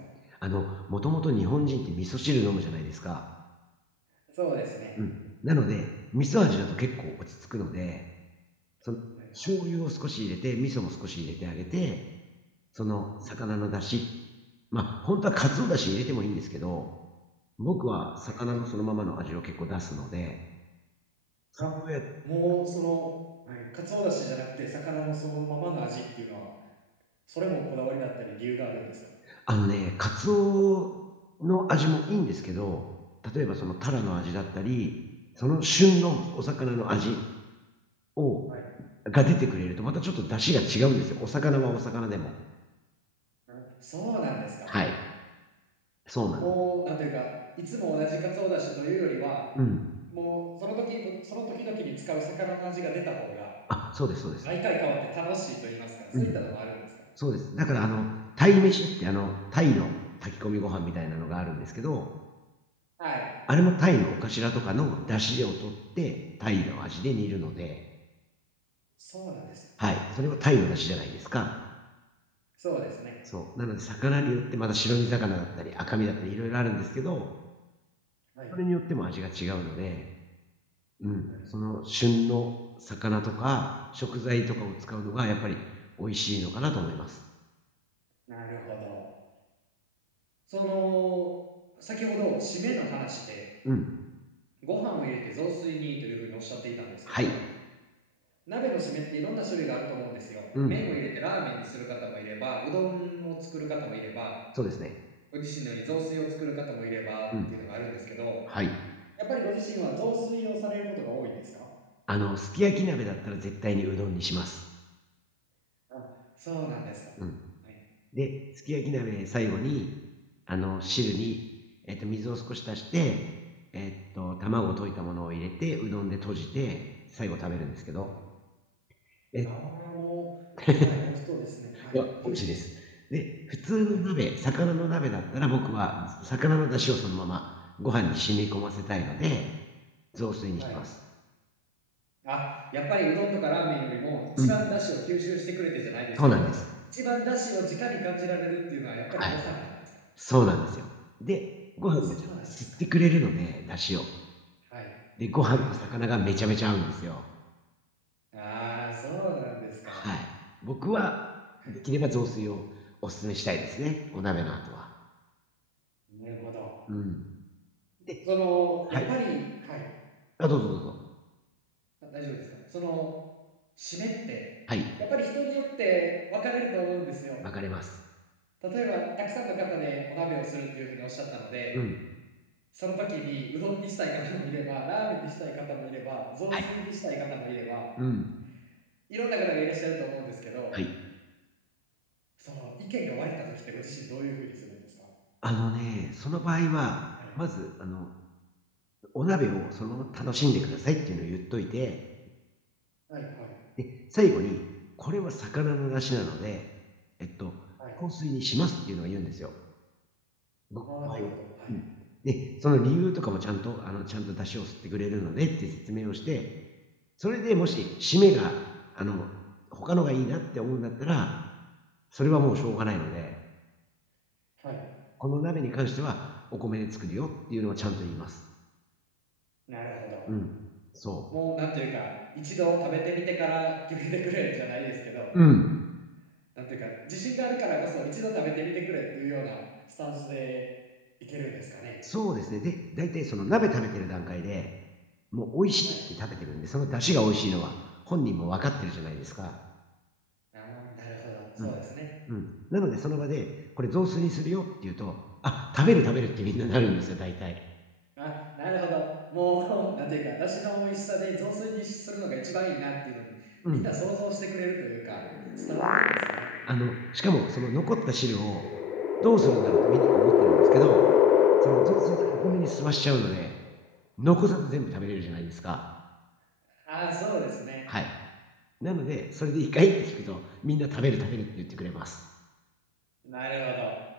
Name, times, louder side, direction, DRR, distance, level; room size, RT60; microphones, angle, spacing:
voice 1, 0.3-3.2 5.0-5.1 5.4-5.9 6.1-8.0 8.8-9.0 9.3-12.0 12.7-14.0 14.7-16.9 17.6-20.4 21.5-22.0 29.3-30.9 31.4-32.8 33.2-34.9 35.4-37.2 38.2-38.4 39.1-42.3 44.7-45.0 46.1-46.5 49.5-49.8 53.7-54.5 56.1-56.4 57.2-58.1 58.4-59.9 60.2-62.1 63.5-67.8 69.8-71.5 73.3-77.3 78.5-80.1 81.0-85.6 86.0-87.2 93.6-93.9 97.1-97.4 100.5-100.8 104.5-104.9 107.3-107.5 108.5-108.7 112.1-114.6 117.2-117.3 118.1-118.3 118.7-119.9 120.5-121.4 121.9-123.2 123.7-126.8 127.1-128.1 129.3-129.5 130.6-130.9 131.7-137.4 137.8-139.5 140.1-140.9 144.4-144.5 146.2-146.6 149.2-149.3 150.2-150.9 151.2-151.4 151.8-154.0 155.2-157.2 159.8-160.3 160.6-161.1 161.7-162.6 163.0-164.9 166.9-167.2 168.1-168.2 168.9-169.1 170.4-170.9 174.7-174.9 177.4-177.9 181.7-182.0 186.5-186.6 188.0-188.3 190.7-190.9 195.4-197.0 197.3-198.1 199.1-202.0 204.1-204.6 205.0-206.6 207.2-207.5 208.0-209.5 210.7-211.3 211.7-211.8 212.2-216.5 217.2-218.6 218.9-219.3 219.7-221.3 222.1-223.3 225.2-228.4 230.3-230.5 230.9-231.3 235.3-235.7 242.0-244.7 245.3-247.7 248.1-249.5 251.6-251.7 252.3-253.5 253.8-255.2 255.4-257.6 263.6-263.9 266.7-268.6 269.2-271.0 271.6-273.5 274.2-275.8 277.9-278.1 278.8-282.2, equal, 5° left, 2 dB, 1.0 m, -28 dB
voice 2, 4.3-4.9 9.2-9.5 13.2-13.4 18.5-18.6 21.6-21.7 22.2-23.1 23.5-26.5 27.3-29.0 38.5-38.6 43.5-44.7 46.4-47.3 47.6-49.4 50.1-53.5 54.4-56.8 63.0-63.3 69.0-69.6 72.6-73.1 78.4-78.5 81.3-81.4 88.3-89.0 90.5-91.3 91.8-93.4 94.6-97.3 98.5-104.3 105.3-108.4 109.2-111.7 115.9-116.0 116.4-117.0 117.6-117.8 124.4-124.5 128.0-128.1 129.4-130.3 130.8-132.0 132.2-132.3 133.9-134.0 140.6-140.8 142.2-146.5 146.9-149.7 152.2-152.8 154.7-154.9 155.5-155.6 158.3-160.0 161.6-161.7 166.1-166.7 168.2-169.8 172.1-173.1 173.8-174.4 175.0-177.4 178.6-181.8 182.7-187.9 189.1-190.7 192.4-194.8 197.2-197.3 203.1-203.5 207.8-208.0 210.8-211.7 224.6-224.8 229.7-230.2 231.3-235.3 236.6-239.6 240.0-240.7 241.3-242.0 245.9-246.0 250.5-252.1 258.2-259.0 259.3-265.2 265.6-266.5 272.2-272.5 276.8-277.8 283.2-283.9, right 4 dB, 50° right, -2 dB, 3.1 m, -32 dB
sound 1, 265.1-266.8 267.2-267.3 268.6-273.4, left 9 dB, 30° left, 0.6 m, -23 dB
16.0 x 6.9 x 3.1 m, 1.1 s
figure-of-eight pair, 95°, 0 cm